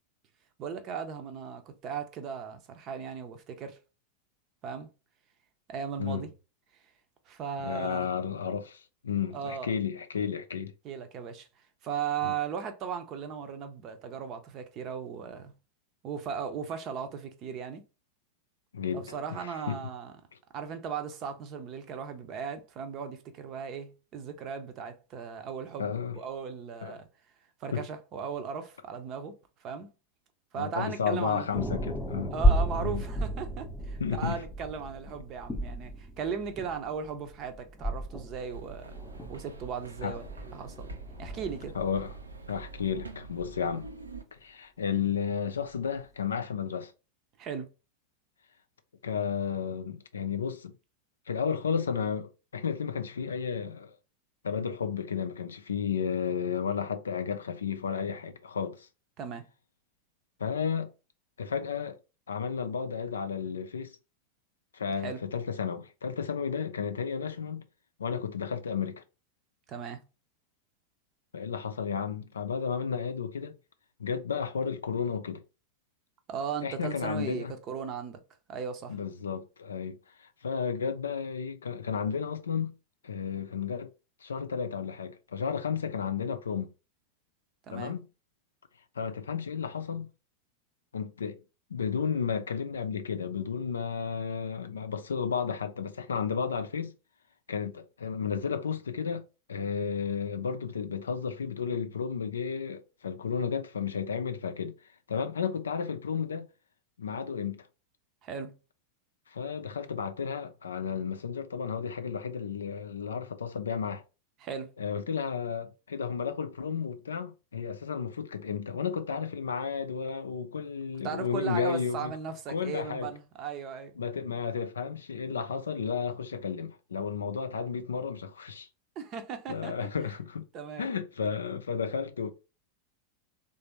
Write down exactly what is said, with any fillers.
بقول لك يا ادهم، انا كنت قاعد كده سرحان يعني وبفتكر، فاهم؟ ايام الماضي. امم ف يا القرف. امم احكي اه لي احكي لي احكي لي. احكي لك يا باشا. مم. فالواحد طبعا كلنا مرينا بتجارب عاطفيه كتيره و... وف... وفشل عاطفي كتير يعني. جدا. فبصراحه انا عارف انت بعد الساعه اتناشر بالليل كان الواحد بيبقى قاعد فاهم، بيقعد يفتكر بقى ايه الذكريات بتاعت اول حب آه. واول آه. فركشه واول قرف على دماغه، فاهم؟ فتعال اعتقد الساعة نتكلم أربعة عن خمسة كده. آه. اه اه معروف. تعال نتكلم عن الحب يا عم، يعني كلمني كده عن اول حب في حياتك، اتعرفتوا ازاي و... وسبتوا بعض ازاي، ولا ايه اللي حصل؟ احكي لي كده. هو احكي لك، بص يا عم. الشخص ده كان معايا في المدرسة. حلو. ك... يعني بص، في الاول خالص انا احنا الاتنين ما كانش فيه اي تبادل حب كده، ما كانش فيه آه، ولا حتى اعجاب خفيف ولا اي حاجة خالص. تمام. ففجأة عملنا لبعض اد على الفيس. ف- حلو. في ثالثة ثانوي، ثالثة ثانوي ده كانت هي ناشونال، وأنا كنت دخلت أمريكا. تمام. فإيه اللي حصل يا عم؟ فبعد ما عملنا إعداد وكده، جت بقى حوار الكورونا وكده. اه انت إحنا تالت كان ثانوي كانت عندنا كورونا عندك؟ ايوه صح. بالظبط أيوة. فجت بقى إيه، كان كان عندنا أصلا آه، كان جت شهر ثلاثة ولا حاجة، فشهر خمسة كان عندنا برومو. تمام. تمام. فما تفهمش إيه اللي حصل. قمت بدون ما اتكلمنا قبل كده، بدون ما ما بصينا لبعض حتى، بس احنا عند بعض على الفيس. كانت منزله بوست كده، آه، برضو بت- بتهزر فيه، بتقول البروم جه فالكورونا جت فمش هيتعمل فكده. تمام. انا كنت عارف البروم ده ميعاده امتى. حلو. فدخلت بعت لها على الماسنجر، طبعا هو دي الحاجه الوحيده اللي اللي اعرف اتواصل بيها معاها. حلو. آه، قلت لها ايه ده، هم لغوا البروم وبتاع، هي اساسا المفروض كانت امتى، وانا كنت عارف الميعاد و- كنت وكل عارف كل ومين حاجه جاي بس عامل نفسك وكل ايه من حاجه. بنها، ايوه ايوه. ما ت- ما تفهمش ايه اللي حصل، لا اخش اكلمها لو الموضوع اتعاد مية مره مش هخش. ف... تمام. ف... فدخلت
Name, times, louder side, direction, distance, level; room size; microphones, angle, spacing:
voice 1, 0.6-3.8 4.6-4.9 5.7-6.3 7.3-8.1 9.3-9.7 10.8-11.5 11.8-15.5 16.0-17.8 18.9-20.1 20.5-27.1 27.6-29.4 29.6-29.9 30.5-31.7 32.3-39.0 39.3-41.8 47.4-47.7 59.2-59.5 65.0-65.2 69.7-70.0 76.3-78.2 78.5-79.0 87.7-87.9 108.2-108.6 114.4-114.7 121.0-123.9 129.0-129.9 130.5-130.9, right 6 dB, 35° right, 0.6 m, -37 dB
voice 2, 7.6-10.7 12.2-12.4 18.7-19.8 25.8-26.2 26.8-27.0 27.7-27.8 30.6-32.4 32.8-33.0 34.0-34.4 40.0-40.2 41.7-42.1 42.5-43.9 44.3-46.9 49.0-50.7 51.3-53.9 54.4-58.9 60.4-60.9 61.4-62.0 62.3-64.0 64.7-67.6 68.0-69.0 71.3-73.6 74.0-75.4 76.6-77.5 78.9-82.7 83.0-83.9 84.2-86.7 87.7-88.1 89.0-90.1 90.9-91.4 91.7-96.9 97.5-104.7 105.1-106.5 107.0-107.7 109.3-114.0 114.8-122.1 122.5-123.1 124.0-128.7 129.5-130.4 130.8-132.3, left 6 dB, 70° left, 0.4 m, -33 dB
sound 1, 31.5-42.9 43.4-43.5, right 1 dB, 5° left, 0.6 m, -33 dB
sound 2, 38.5-44.2, right 4 dB, 75° right, 0.5 m, -45 dB
3.3 x 2.5 x 2.9 m
figure-of-eight pair, 90°, 0 cm